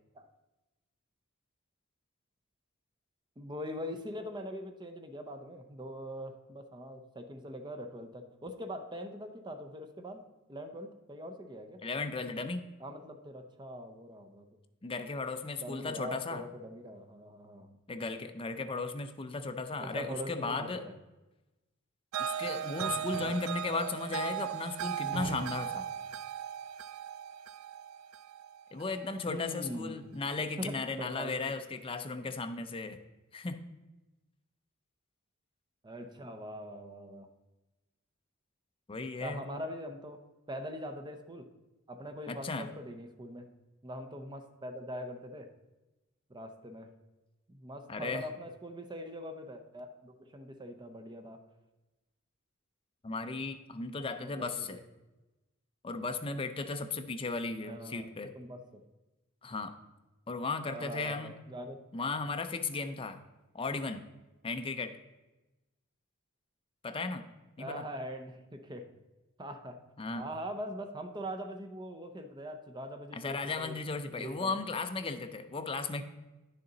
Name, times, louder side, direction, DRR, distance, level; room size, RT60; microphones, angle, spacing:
voice 1, 3.4-10.2 10.5-11.8 12.8-14.5 15.6-17.8 19.8-20.9 25.0-25.4 29.3-30.0 30.6-31.5 35.8-37.3 39.2-40.2 40.5-41.5 41.9-43.5 43.8-45.5 46.3-46.9 47.5-51.4 54.2-54.8 57.6-58.1 58.3-58.8 60.6-61.8 67.6-68.9 69.4-69.8 70.2-73.8 74.2-74.5, equal, 20° right, 6 dB, 0.6 m, -42 dB
voice 2, 11.8-12.7 14.8-16.4 17.9-20.8 22.2-25.8 28.7-33.0 33.3-33.6 38.9-39.4 42.3-42.7 47.9-48.3 53.0-54.8 55.8-58.3 59.4-59.7 60.3-61.4 61.9-63.2 63.5-64.0 64.4-65.0 66.8-67.3 67.6-67.9 70.0-70.3 73.1-76.0, left 3 dB, 25° left, 7 dB, 0.5 m, -36 dB
sound 1, 22.1-29.3, right 9 dB, 80° right, 0.3 m, -37 dB
9.8 x 6.7 x 4.0 m, 1.1 s
head